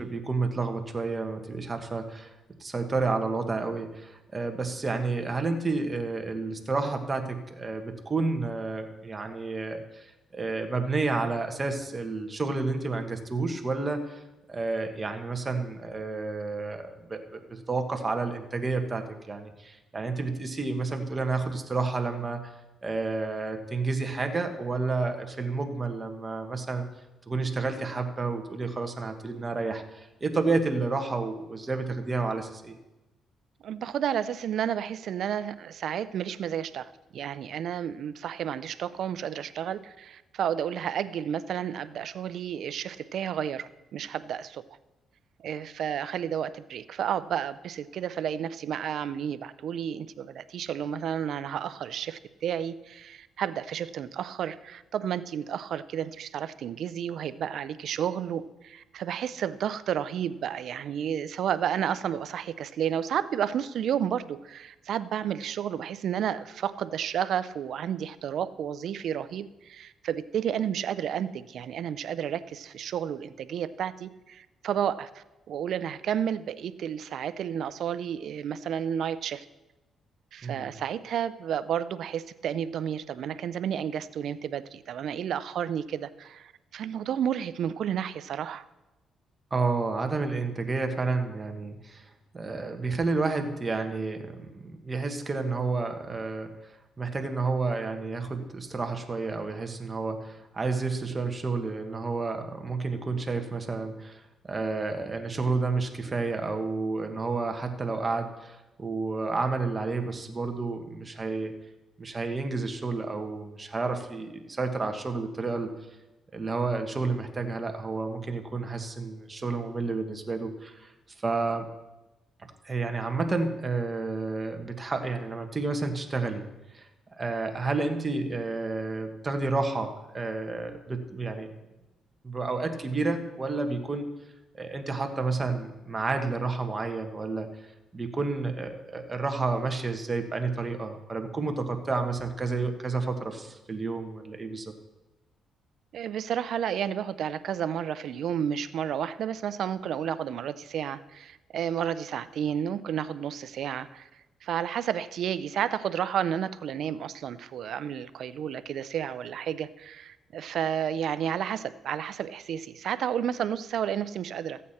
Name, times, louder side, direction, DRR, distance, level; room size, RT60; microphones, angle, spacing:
voice 1, 0.0-2.3 2.6-14.2 14.5-22.5 22.8-26.8 27.3-32.8 80.4-80.7 89.5-92.1 92.3-96.7 97.0-111.5 112.0-115.7 116.3-120.9 121.2-121.6 122.6-126.4 126.7-126.9 127.2-131.5 132.2-134.1 134.5-137.7 137.9-144.7, right 3 dB, 30° right, 5 dB, 1.4 m, -30 dB
voice 2, 33.6-44.6 45.4-79.4 80.3-88.6 145.9-154.1 154.4-164.6, right 9 dB, 70° right, 14 dB, 0.5 m, -31 dB
14.5 x 8.4 x 4.3 m, 1.0 s
cardioid pair, 90°, 0 cm